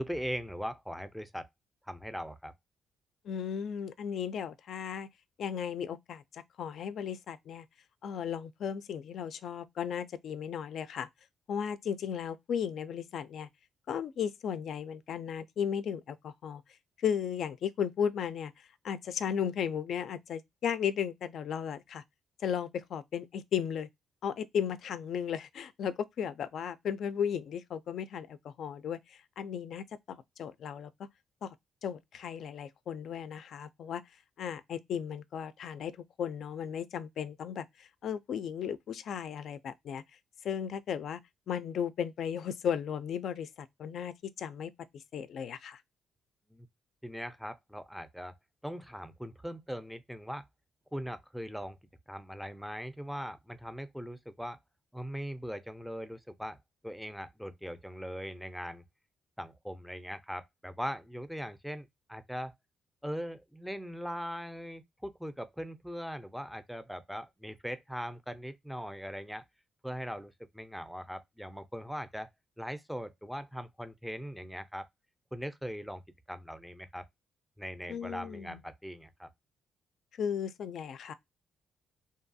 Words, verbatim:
ไปเองหรือว่าขอให้บริษัททำให้เราอะครับอืมอันนี้เดี๋ยวถ้ายังไงมีโอกาสจะขอให้บริษัทเนี่ยเอ่อลองเพิ่มสิ่งที่เราชอบก็น่าจะดีไม่น้อยเลยค่ะเพราะว่าจริงๆแล้วผู้หญิงในบริษัทเนี่ยก็มีส่วนใหญ่เหมือนกันนะที่ไม่ดื่มแอลกอฮอล์คืออย่างที่คุณพูดมาเนี่ยอาจจะชานมไข่มุกเนี่ยอาจจะยากนิดหนึ่งแต่เดี๋ยวเราอะค่ะจะลองไปขอเป็นไอติมเลยเอาไอติมมาถังหนึ่งเลยแล้วก็เผื่อแบบว่าเพื่อนๆผู้หญิงที่เขาก็ไม่ทานแอลกอฮอล์ด้วย อันนี้น่าจะตอบโจทย์เราแล้วก็ตอบโจทย์ใครหลายๆคนด้วยอะนะคะเพราะว่าอ่าไอติมมันก็ทานได้ทุกคนเนาะมันไม่จำเป็นต้องแบบเออผู้หญิงหรือผู้ชายอะไรแบบเนี้ยซึ่งถ้าเกิดว่ามันดูเป็นประโยชน์ส่วนรวมนี่บริษัทก็น่าที่จะไม่ปฏิเสธเลยอะค่ะ อืมทีเนี้ยครับเราอาจจะต้องถามคุณเพิ่มเติมนิดหนึ่งว่าคุณน่ะเคยลองกิจกรรมอะไรไหมที่ว่ามันทำให้คุณรู้สึกว่าเออไม่เบื่อจังเลยรู้สึกว่าตัวเองอะโดดเดี่ยวจังเลยในงานสังคมอะไรเงี้ยครับแบบว่ายกตัวอย่างเช่นอาจจะเออเล่น ไลน์ พูดคุยกับเพื่อนๆหรือว่าอาจจะแบบว่ามี เฟซไทม์ กันนิดหน่อยอะไรเงี้ย เพื่อให้เรารู้สึกไม่เหงาอะครับอย่างบางคนเขาอาจจะไลฟ์สดหรือว่าทำคอนเทนต์อย่างเงี้ยครับคุณได้เคยลองกิจกรรมเหล่านี้ไหมครับในในอืเวลามีงานปามร์ตีอย่างเงี้ยครับคือส่วนใหญ่อะค่ะ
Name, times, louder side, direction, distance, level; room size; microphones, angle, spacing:
voice 1, 0.0-1.5 1.8-2.5 46.5-46.7 47.0-48.4 48.6-50.4 50.9-51.8 52.1-54.6 54.9-56.6 56.8-58.8 59.4-62.5 63.0-69.4 69.8-72.3 72.6-74.9 75.3-76.0 76.3-77.1 77.6-79.3, equal, ahead, 0.4 m, -40 dB
voice 2, 3.2-5.1 5.4-7.7 8.0-11.1 11.5-13.5 13.9-16.6 17.0-18.5 18.8-22.0 22.4-23.9 24.2-31.1 31.4-31.5 31.8-34.0 34.4-40.0 40.4-41.2 41.5-43.5 43.8-45.8 77.9-78.6 80.2-81.1, left 8 dB, 65° left, 0.3 m, -35 dB
2.7 x 2.3 x 2.5 m
cardioid pair, 90°, 0 cm